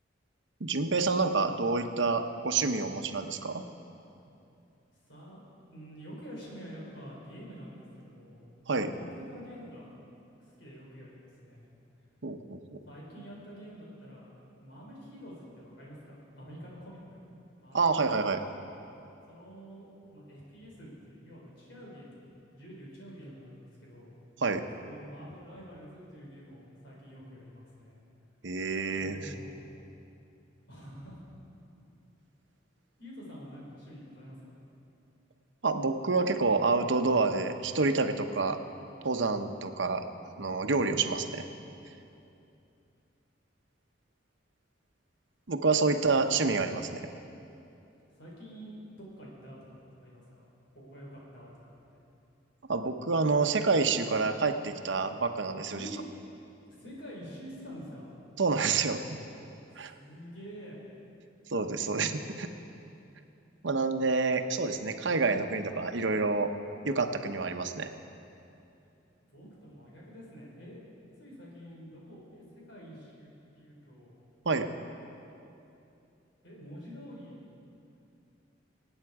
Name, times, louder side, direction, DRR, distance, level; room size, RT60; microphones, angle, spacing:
voice 1, 0.6-3.6 8.7-8.9 12.2-12.8 17.7-18.4 24.4-24.7 28.4-29.2 35.6-38.6 39.0-40.0 40.4-41.4 45.5-47.0 52.7-55.9 58.4-59.0 59.8-59.9 61.5-62.5 63.6-66.5 66.8-67.9 74.4-74.7, right 4 dB, 70° right, 7 dB, 0.9 m, -28 dB
voice 2, 5.1-5.4 5.7-8.4 8.7-10.0 10.4-11.7 12.9-14.3 14.6-17.8 19.3-22.2 22.5-24.1 24.8-28.0 28.9-29.8 30.7-31.2 33.0-34.5 46.0-46.5 48.1-49.6 50.0-51.8 55.7-56.0 56.7-58.1 59.7-60.8 69.3-70.8 71.2-74.2 76.4-77.5, equal, 70° left, -4 dB, 4.2 m, -47 dB
25.5 x 9.1 x 4.8 m, 2.7 s
head